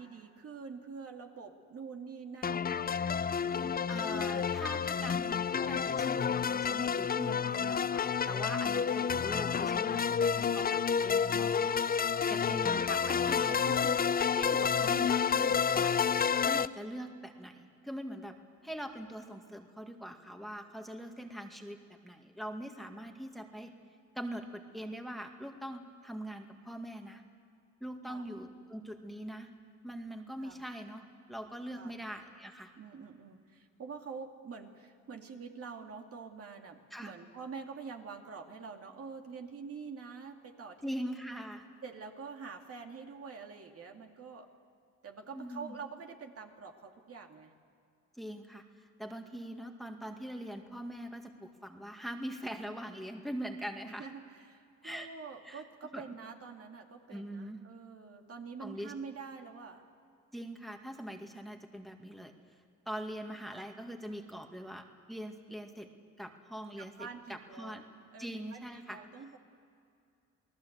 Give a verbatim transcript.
ดีขึ้นเพื่อระบบนู่นนี่นั่นถ้าการแต่ว่าอันนี้จะเลือกแบบไหนคือมันเหมือนแบบให้เราเป็นตัวส่งเสริมเขาดีกว่าค่ะว่าเขาจะเลือกเส้นทางชีวิตแบบไหนเราไม่สามารถที่จะไปกำหนดกฎเกณฑ์ได้ว่าลูกต้องทำงานกับพ่อแม่นะลูกต้องอยู่ตรงจุดนี้นะมันมันก็ไม่ใช่เนาะเราก็เลือกไม่ได้อะค่ะอืมอืมอืมเพราะว่าเขาเหมือนเหมือนชีวิตเราเนาะโตมาแบบเหมือนพ่อแม่ก็พยายามวางกรอบให้เราเนาะเออเรียนที่นี่นะไปต่อจที่ริงนี่ค่ะเสร็จแล้วก็หาแฟนให้ด้วยอะไรอย่างเงี้ยมันก็แต่มันก็อืเขาเราก็ไม่ม ได้เป็นตามกรอบเขาทุกอย่างไงจริงค่ะแต่บางทีเนาะตอนตอนที่เราเรียนพ่อแม่ก็จะปลูกฝังว่าห้ามมีแฟนระหว่างเรียนเป็นเหมือนกันไหมคะก็ก็ก็เป็นนะตอนนั้นอ่ะก็อืเป็นนะเออมตอนนี้มันของดิ ห้ามไม่ได้แล้วอ่ะจริงค่ะถ้าสมัยดิฉันอาจจะเป็นแบบนี้เลยตอนเรียนมหาลัยก็คือจะมีกรอบเลยว่าเรียนเรียนเสร็จกลับห้องกเรีลับยนเสร็จบ้านกลักี่บห้องโมงเออจริงบ้านใช่ค่ะกี่โมงต้อง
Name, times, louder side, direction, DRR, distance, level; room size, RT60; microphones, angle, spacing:
voice 1, 0.0-4.1 4.4-4.6 4.9-5.1 8.6-9.0 12.3-12.8 28.1-28.2 30.4-30.6 31.7-31.9 32.8-41.0 41.8-44.5 45.0-47.5 53.8-59.8 66.8-67.8 68.1-69.4, right 5 dB, 50° right, 3 dB, 2.5 m, -46 dB
sound 1, 2.4-16.7, left 7 dB, 30° left, 0.6 m, -30 dB
voice 2, 3.9-11.6 12.0-16.0 16.4-18.4 18.6-23.7 24.1-27.2 27.8-29.5 29.8-32.7 36.9-37.1 40.8-41.6 45.3-45.7 48.1-54.1 54.8-55.1 55.4-55.6 55.9-56.1 57.1-57.6 58.6-58.9 60.3-62.3 62.9-65.9 66.2-67.8 68.2-69.0, equal, ahead, 4 dB, 2.1 m, -42 dB
29.0 x 19.0 x 8.1 m, 2.5 s
cardioid pair, 90°, 30 cm